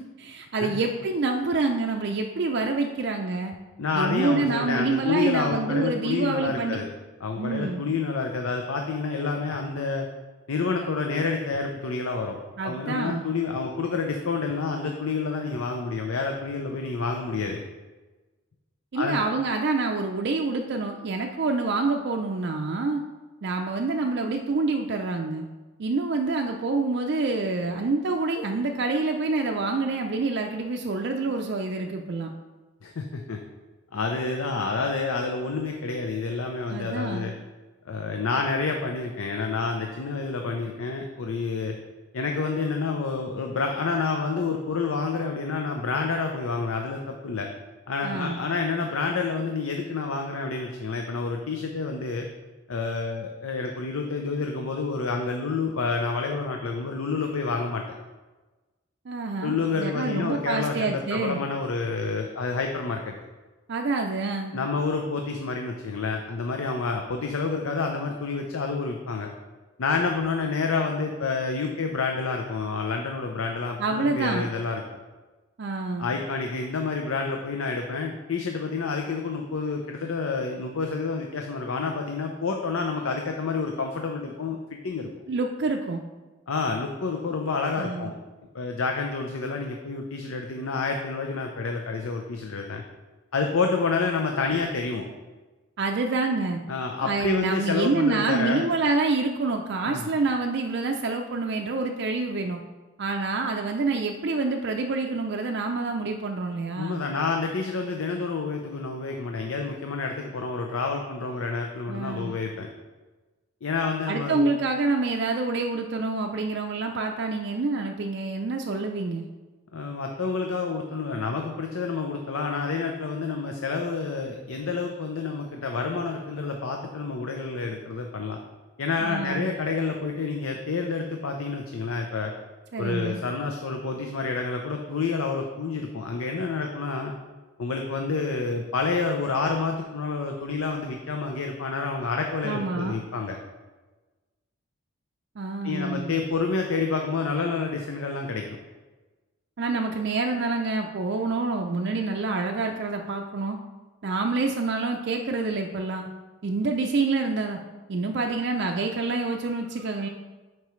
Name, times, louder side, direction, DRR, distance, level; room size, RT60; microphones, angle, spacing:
voice 1, 0.0-3.5 3.9-6.8 7.4-7.8 12.6-13.2 18.9-23.0 23.4-25.5 25.8-32.3 36.7-37.3 48.0-48.4 59.1-61.4 63.7-64.5 73.8-74.5 75.6-76.1 85.3-86.0 87.8-88.1 95.8-96.6 97.0-102.6 103.0-107.0 111.9-112.3 114.1-119.3 129.0-129.5 132.7-133.2 142.4-143.0 145.4-146.1 149.6-153.6 154.0-156.1 156.4-157.6 157.9-160.1, right 3 dB, 55° right, 2 dB, 0.4 m, -27 dB
voice 2, 3.8-6.9 7.2-10.1 10.5-12.4 12.6-17.6 18.9-19.2 32.8-33.4 33.9-37.3 37.9-41.7 42.1-47.5 47.9-52.3 52.7-57.8 59.4-63.1 64.5-69.3 69.8-74.8 76.0-85.1 86.5-88.1 88.5-92.8 93.3-95.1 96.7-98.6 99.9-100.1 106.8-112.7 113.6-114.5 119.7-128.4 128.8-132.3 132.8-137.1 137.6-143.4 145.6-148.5, left 4 dB, 80° left, 3 dB, 0.6 m, -28 dB
10.5 x 4.7 x 3.1 m, 1.2 s
head